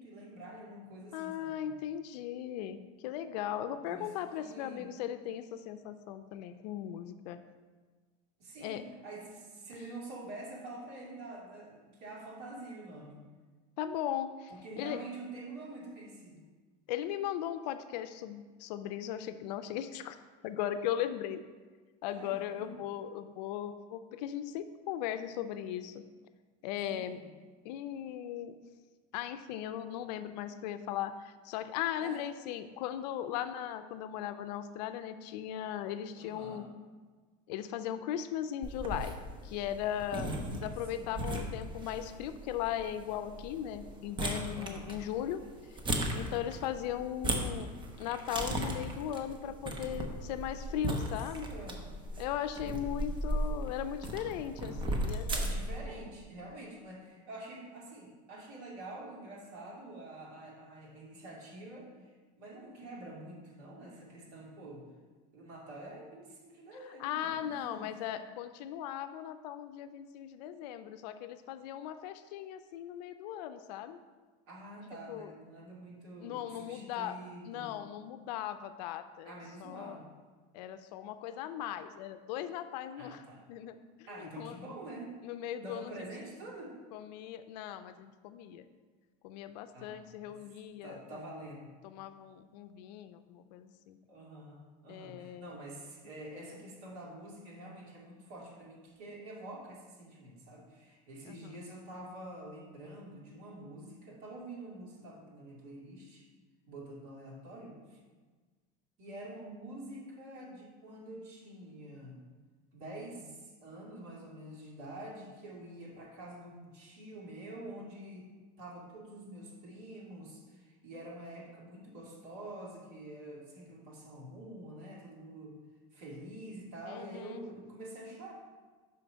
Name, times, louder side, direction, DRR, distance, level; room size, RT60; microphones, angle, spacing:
voice 1, 0.0-1.8 3.9-4.1 4.4-5.0 8.4-13.2 14.5-16.5 22.1-22.8 26.9-27.3 32.0-32.2 36.2-36.6 40.9-41.2 44.5-45.0 46.2-46.5 50.7-51.1 51.4-51.9 55.2-64.9 65.3-67.9 74.5-77.7 79.2-80.1 83.0-83.4 84.1-85.1 85.6-86.8 89.7-90.0 90.2-90.5 90.8-91.7 94.1-106.2 106.7-108.0 109.0-112.2 112.7-125.6 125.9-128.3, right 1 dB, 65° right, -4 dB, 2.2 m, -47 dB
voice 2, 1.1-7.4 8.6-8.8 13.8-15.0 16.9-20.2 20.4-21.4 22.0-26.0 26.6-27.2 27.6-28.5 29.1-36.7 37.5-39.2 39.4-45.4 45.7-45.8 46.1-47.7 48.0-51.5 52.2-55.3 67.0-74.0 75.1-75.3 76.2-77.2 77.5-79.3 79.6-80.0 80.5-83.2 83.5-83.8 84.1-84.6 85.2-86.1 86.9-88.6 89.2-91.2 91.8-94.0 94.9-95.5 101.3-101.6 126.9-127.4, left 10 dB, 85° left, 11 dB, 0.4 m, -38 dB
sound 1, 38.6-55.8, right 1 dB, 25° right, 0.8 m, -37 dB
5.7 x 4.5 x 6.1 m, 1.4 s
supercardioid pair, 145°, 21 cm